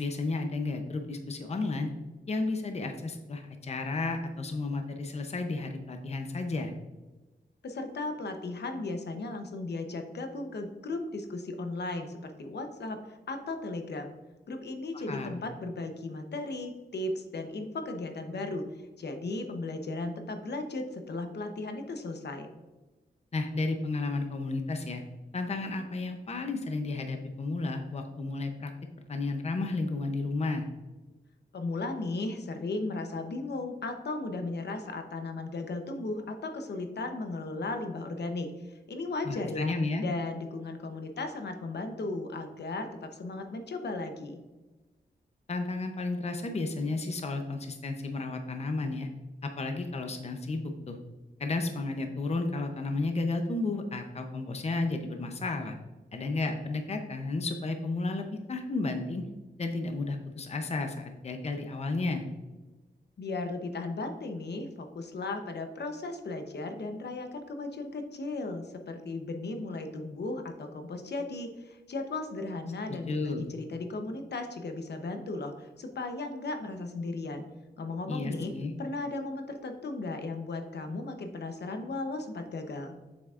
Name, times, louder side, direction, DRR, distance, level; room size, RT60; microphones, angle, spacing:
voice 1, 0.0-1.9 2.3-6.7 14.9-15.4 23.3-25.0 25.3-28.7 29.1-30.6 39.2-40.0 45.5-49.1 49.4-51.0 51.4-55.7 56.1-59.2 59.6-62.2 72.9-73.5 78.1-78.7, left 3 dB, 35° left, 5 dB, 0.7 m, -32 dB
voice 2, 7.6-14.1 14.5-18.6 19.0-22.5 31.5-39.8 40.0-44.4 63.2-77.4 77.8-78.5 78.8-83.0, left 2 dB, 70° left, 5 dB, 0.8 m, -36 dB
7.7 x 6.1 x 2.4 m, 1.2 s
wide cardioid pair, 135°, 18 cm